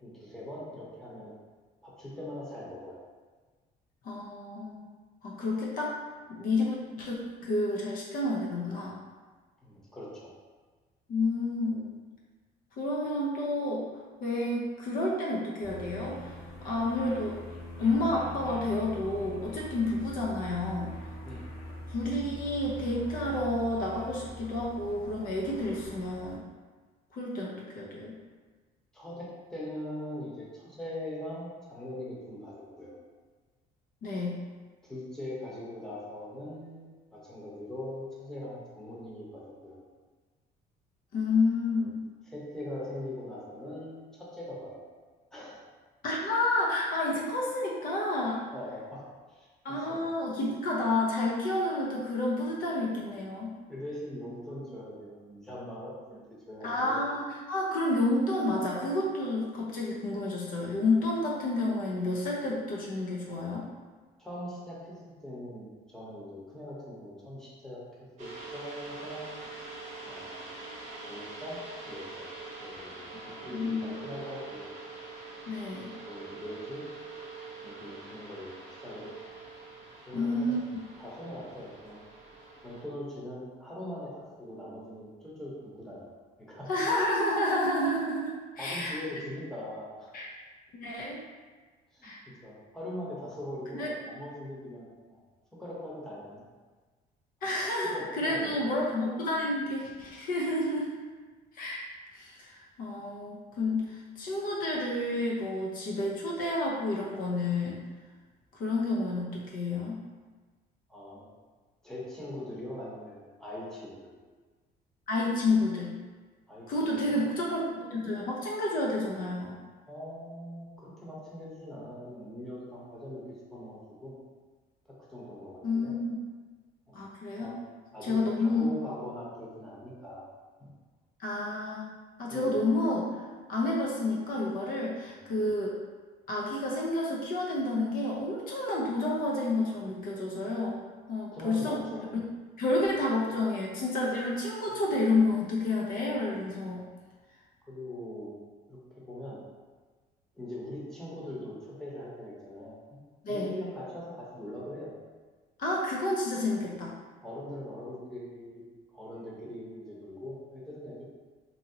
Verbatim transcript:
한 두세 번 이렇게 하면 밥 줄 때마다 잘 먹어요. 어, 아, 그렇게 딱 미리부터 교육을 잘 시켜놔야 되는구나. 음, 그렇죠. 음, 그러면 또 왜 그럴 땐 어떻게 해야 돼요? 아무래도 엄마 아빠가 되어도 어쨌든 부부잖아요. 음, 둘이 데이트하러 나가고 싶기도 하고 그러면 애기들 있으면 그럴 땐 어떻게 해야 돼요? 첫애 때는 이제 처제랑 장모님이 좀 봐줬고요. 네. 둘째 가지고 나서는 마찬가지로 처제랑 장모님이 봐줬고요. 음. 셋째가 생기고 나서는 첫째가 봐요. 아, 이제 컸으니까. 어, 어. 그래서 아, 기특하다. 잘 키워놓으면 또 그런 뿌듯함이 있겠네요. 그 대신 용돈 줘야 돼요. 한 이, 삼만 원? 이렇게 줘야 하는데, 아, 아, 그럼 용돈 맞아. 그것도 갑자기 궁금해졌어요. 용돈 같은 경우에는 몇 살 때부터 주는 게 좋아요? 처음 시작했을 때는, 저는 이제 큰애 같은 경우는 처음 시작했을 때가, 어, 다섯 살? 그랬어요. 그래서 애기 일단 음, 끊어버리고, 네. 돈 내지 용돈 주는 걸로 시작을 했죠. 그러면은 음, 다 소용없어요. 그냥 용돈을 주면 하루 만에 다 쓰고 나머지는 쫄쫄 굶고 다녀요. 그러니까 밥은 집에서 주니까 네. 그죠. 하루 만에 다 써버리고 그래, 나머지는 그냥 어, 손가락 빨고 다닙니다. 필요 없지만 그래도 뭐라도 먹고 다니는 게. 어, 그 친구들을 뭐 집에 초대하고 이런 거는 그런 경우는 어떻게 해요? 어, 제 친구들이요? 아니면 아이 친구들? 아이 친구들. 아이 그것도 되게 친구들은 복잡할 것 같아요. 막 챙겨줘야 되잖아요. 어 그렇게 막 챙겨주진 않아요. 그냥 음료수랑 과자 몇 개 집어넣어주고 딱 그 정도인 것 같은데 음, 어, 아, 그래요? 막 제가 나중에 너무, 갖고 가거나 그러진 않으니까 아, 아, 제가 음, 너무 안 해봤으니까, 육아를, 그, 아기가 생겨서 키워야 된다는 게 엄청난 도전 과제인 것처럼 느껴져서요. 어, 그럼요, 벌써 별, 그럼요. 별게 다 걱정이에요. 진짜 내가 친구 초대 이런 거 어떻게 해야 돼? 이러면서. 그리고 이렇게 보면 이제 우리 친구들도 초대를 할 때가 있잖아요. 네. 걔네들이랑 같이 와서 같이 놀라 그래요. 아, 그건 진짜 재밌겠다. 어른들은 어른들끼리 어른들끼리 이제 놀고 애들은 애들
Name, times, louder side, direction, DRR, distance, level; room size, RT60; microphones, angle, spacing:
voice 1, 0.0-1.4 1.8-3.0 9.6-10.3 21.2-21.5 28.9-32.9 34.8-39.8 42.2-44.8 45.3-45.6 48.3-50.0 53.7-57.0 64.2-67.8 68.2-69.3 70.0-70.7 71.1-71.6 71.9-72.3 72.6-74.7 76.0-76.8 77.6-79.1 80.0-80.6 81.0-82.0 82.6-86.1 86.5-86.7 88.6-90.1 91.9-92.1 92.4-95.2 95.6-96.4 97.4-97.5 97.8-98.8 110.9-111.3 111.8-114.2 116.5-117.2 119.9-123.2 123.5-124.1 124.9-125.9 126.9-127.0 127.4-127.5 127.9-130.2 130.6-130.7 132.3-132.6 135.1-135.5 141.3-142.1 147.7-148.4 148.7-148.8 149.1-149.4 150.3-154.9 156.6-156.7 157.2-158.6 158.9-161.1, left 1 dB, 5° left, -7 dB, 0.9 m, -41 dB
voice 2, 4.0-4.9 5.2-6.0 6.3-9.0 11.1-12.0 12.8-13.9 14.2-16.4 16.6-17.4 17.8-21.0 21.9-26.4 27.1-28.2 34.0-34.4 41.1-42.1 46.0-48.4 49.6-53.6 56.6-63.7 73.5-73.8 75.5-75.9 80.1-80.8 86.7-89.0 90.1-90.3 90.7-91.2 92.0-92.2 93.7-93.9 97.4-100.9 101.5-101.8 102.1-107.8 108.5-110.0 115.1-115.9 116.7-119.5 125.6-126.2 126.9-127.5 128.0-128.7 131.2-131.9 132.2-133.2 133.5-135.7 136.3-140.8 141.1-141.8 142.1-142.3 142.6-146.9 153.2-153.5 155.6-156.9, left 2 dB, 55° left, -3 dB, 0.6 m, -30 dB
sound 1, 15.6-26.4, left 1 dB, 80° left, 1.2 m, -43 dB
sound 2, 68.2-82.8, right 3 dB, 45° right, 0.8 m, -44 dB
2.8 x 2.7 x 2.7 m, 1.4 s
cardioid pair, 110°, 17 cm